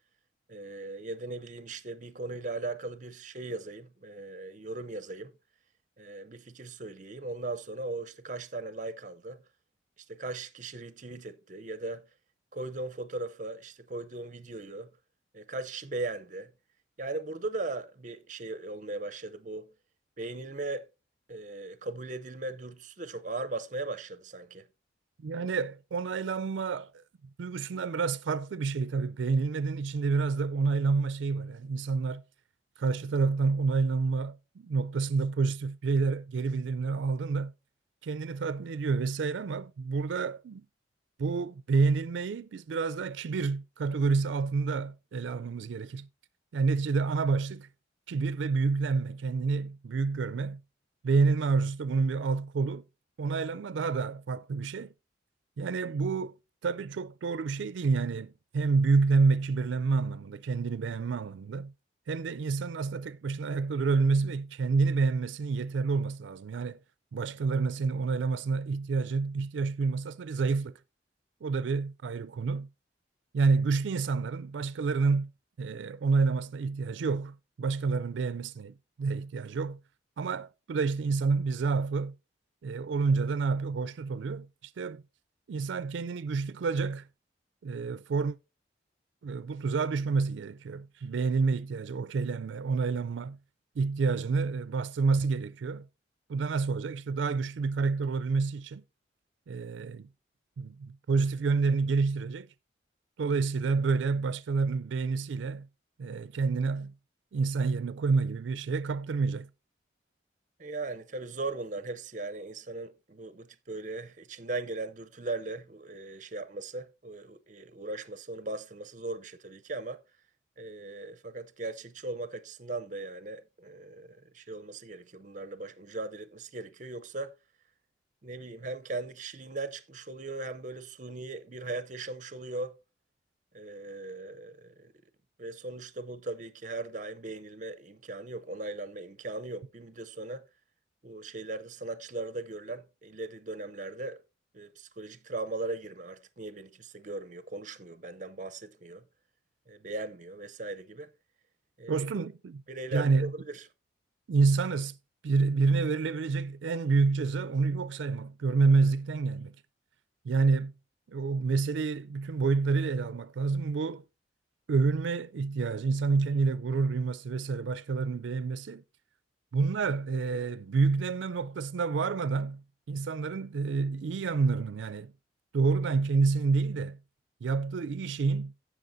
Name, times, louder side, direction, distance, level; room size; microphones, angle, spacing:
voice 1, 0.5-5.3 6.0-9.4 10.1-12.0 12.5-14.9 15.3-16.5 17.0-19.7 20.2-20.9 21.3-24.7 110.6-120.0 120.6-127.3 128.2-132.8 133.5-134.9 135.4-140.5 141.0-144.2 144.5-149.0 149.7-151.1 151.8-152.3 152.7-153.6, right 2 dB, 40° right, 0.6 m, -38 dB
voice 2, 25.2-26.9 27.4-32.2 32.8-37.5 38.0-40.6 41.2-46.1 46.5-47.7 48.1-50.6 51.0-52.8 53.2-54.9 55.6-56.3 56.6-61.7 62.1-66.8 67.1-70.7 71.4-72.7 73.3-75.3 75.6-79.8 80.2-82.1 82.6-85.0 85.5-87.1 87.6-88.4 89.2-93.4 93.8-95.9 96.3-98.8 99.5-100.1 100.6-102.5 103.2-105.7 106.0-106.9 107.3-109.5 151.9-152.6 152.9-153.3 154.3-155.0 155.2-159.5 160.2-160.7 161.1-164.0 164.7-168.8 169.5-175.1 175.5-177.0 177.4-178.5, right 4 dB, 80° right, 0.4 m, -28 dB
17.0 x 6.1 x 2.6 m
head